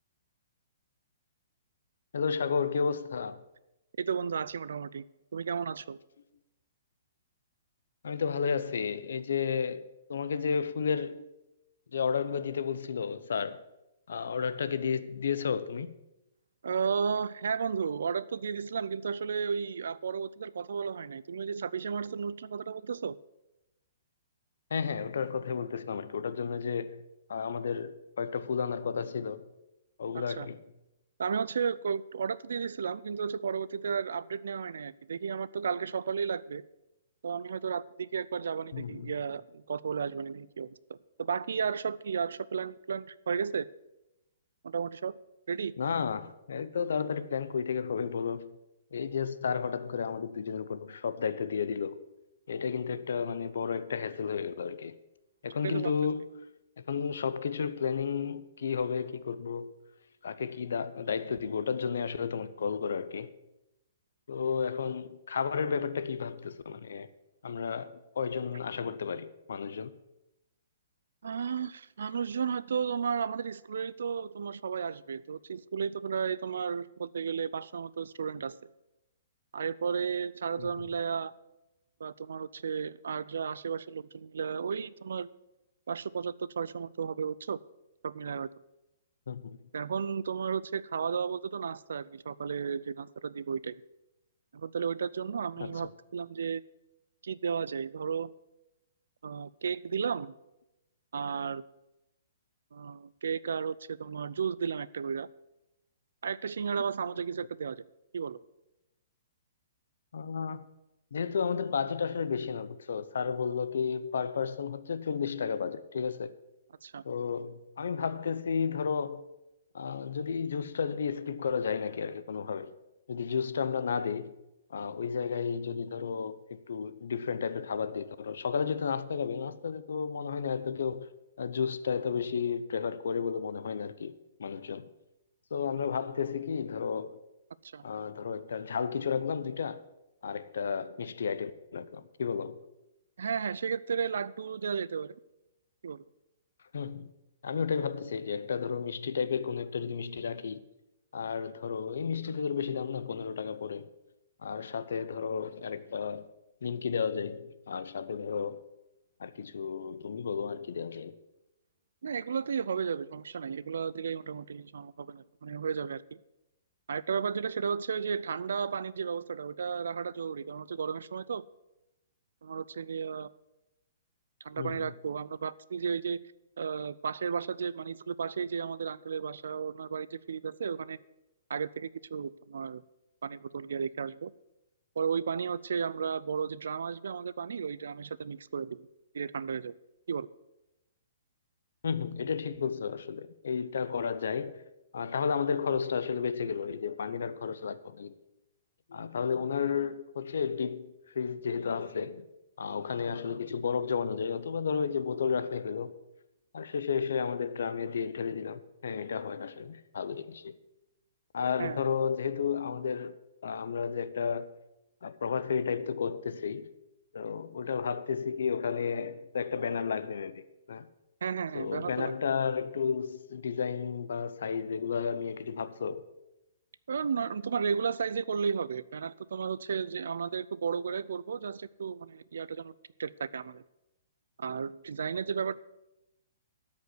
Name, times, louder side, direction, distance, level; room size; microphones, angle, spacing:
voice 1, 2.1-3.4 8.0-9.8 10.1-11.3 11.9-13.6 14.1-15.9 24.7-27.0 27.3-29.4 30.0-30.6 38.7-39.1 45.8-48.5 48.9-52.0 52.5-55.0 55.4-56.5 56.8-59.7 60.2-63.3 64.3-67.1 67.4-69.9 80.6-80.7 89.3-89.6 95.6-95.8 110.1-110.6 111.1-116.3 117.0-119.3 119.7-122.7 123.1-124.3 124.7-131.1 131.4-134.1 134.4-134.9 135.5-137.2 137.8-139.8 140.2-142.6 146.7-147.1 147.4-150.6 151.1-153.9 154.4-156.2 156.6-158.6 159.2-161.1 174.6-174.9 191.8-194.6 194.9-198.1 198.9-202.3 202.6-205.9 206.5-210.5 211.3-213.1 213.4-214.5 215.0-216.7 217.1-220.9 221.5-226.0, left 6 dB, 80° left, 0.7 m, -32 dB
voice 2, 4.0-5.0 5.3-6.0 16.6-23.2 30.1-30.5 31.2-36.6 37.2-43.7 44.6-45.2 45.5-45.7 55.6-55.9 71.2-78.6 79.5-81.3 82.0-85.3 85.9-87.6 88.0-88.5 89.7-93.8 94.5-96.6 97.2-98.3 99.2-100.3 101.1-101.6 102.7-105.3 106.2-107.8 108.1-108.4 116.8-117.0 137.6-137.8 143.2-145.2 145.8-146.0 162.0-166.2 166.9-171.5 172.4-173.3 174.4-176.2 176.6-181.0 181.5-182.8 183.2-184.3 185.0-188.9 189.1-189.7 190.1-190.3 211.6-211.8 221.2-222.2 226.9-232.7 233.0-233.6 234.4-235.6, right 6 dB, 90° right, 0.4 m, -33 dB
13.0 x 5.3 x 7.9 m
hypercardioid pair, 175°, 0 cm